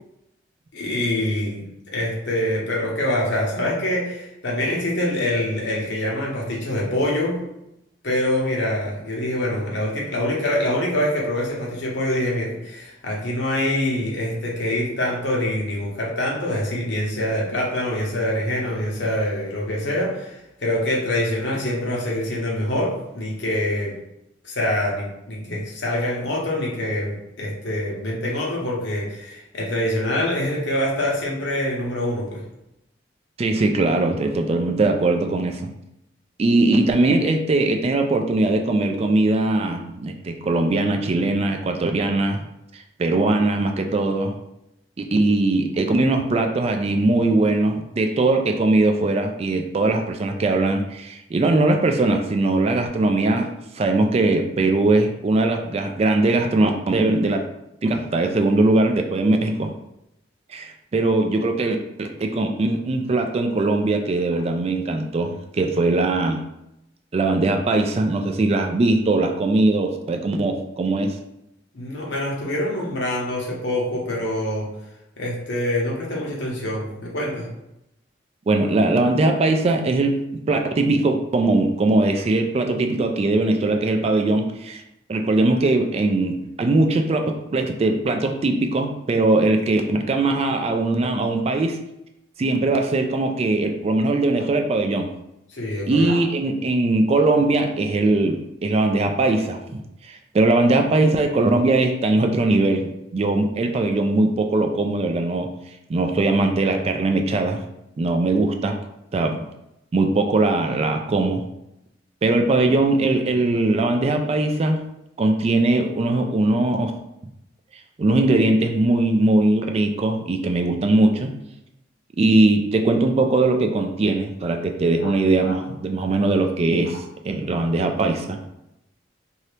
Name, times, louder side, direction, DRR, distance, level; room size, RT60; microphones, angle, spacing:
voice 1, 0.7-1.6 1.9-7.4 8.0-23.9 24.4-32.4 71.7-74.7 75.2-77.5 95.5-96.1 125.0-125.1 125.4-125.6, left 1 dB, 70° left, -3 dB, 1.1 m, -25 dB
voice 2, 33.4-35.7 36.4-42.4 42.7-44.4 45.1-53.5 53.8-57.4 57.8-59.7 60.5-66.4 67.1-71.2 78.5-84.8 85.1-91.8 92.4-95.1 95.9-105.5 105.9-107.6 108.0-108.8 109.1-109.4 109.9-111.4 112.2-114.8 115.2-116.9 118.0-121.3 122.2-128.4, right 2 dB, 35° right, 5 dB, 0.3 m, -20 dB
2.8 x 2.7 x 3.2 m, 0.86 s
head